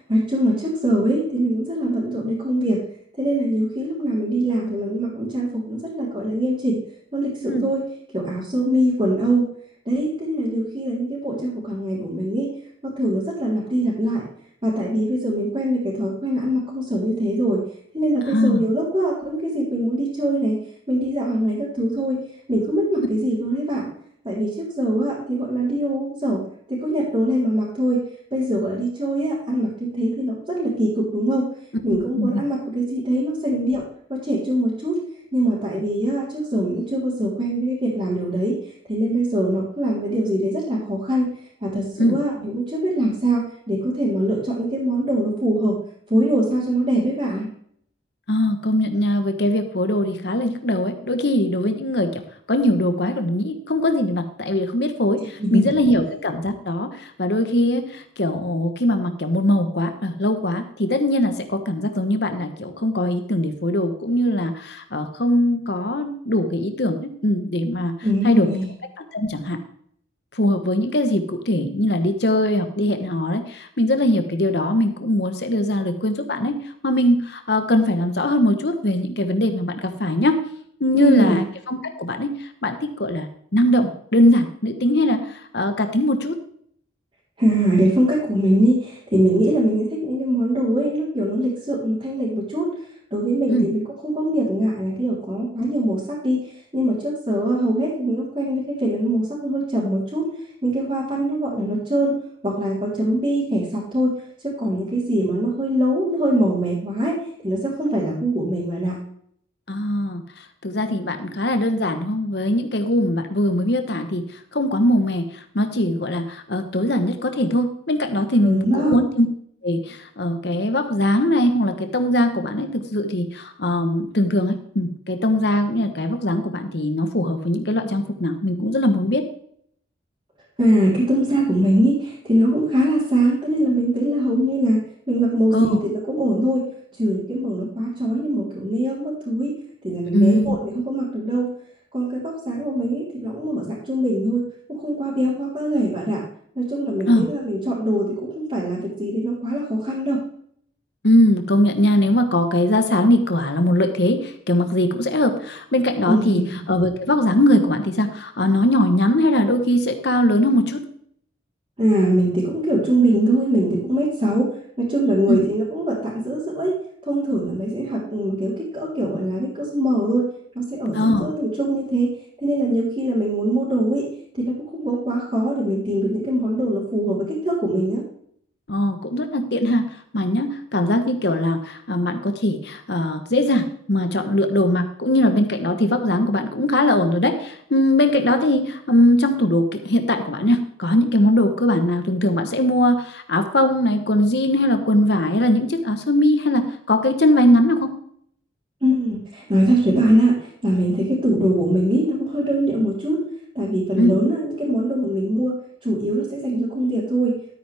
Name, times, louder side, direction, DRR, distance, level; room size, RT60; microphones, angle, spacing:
voice 1, 0.1-2.8 3.2-6.8 7.1-7.8 8.1-9.5 9.9-12.5 12.8-14.2 14.6-17.6 17.9-20.5 20.9-22.2 22.5-23.9 24.2-26.4 26.7-28.0 28.3-31.5 31.8-33.8 34.1-35.0 35.3-38.6 38.9-41.3 41.6-45.8 46.1-47.5 55.4-55.6 56.0-56.1 68.0-68.7 80.9-81.4 87.4-92.7 93.1-100.2 100.6-102.2 102.4-104.2 104.4-107.1 107.4-109.0 118.4-119.0 130.6-134.8 135.1-136.7 137.0-139.5 139.8-141.5 141.9-144.4 144.7-146.2 146.6-150.2 156.1-156.4 161.8-164.5 164.8-166.7 167.1-170.3 170.6-172.1 172.4-174.1 174.3-178.0 198.8-203.2 203.5-207.3, right 1 dB, 25° right, -9 dB, 3.8 m, -22 dB
voice 2, 18.3-18.6 31.9-32.4 42.0-42.2 48.3-52.2 52.5-56.9 57.2-67.9 68.2-68.5 69.1-69.6 70.4-76.6 76.8-80.4 80.8-82.3 82.6-85.2 85.5-86.3 93.5-93.7 109.7-110.2 110.6-114.2 114.5-115.2 115.5-119.3 119.6-129.2 135.5-135.8 140.1-140.6 147.0-147.3 151.0-156.4 156.7-160.8 165.3-165.4 170.9-171.3 178.7-179.8 180.1-197.9 204.0-204.1, left 1 dB, 65° left, 7 dB, 1.1 m, -20 dB
12.5 x 9.2 x 3.5 m, 0.64 s
head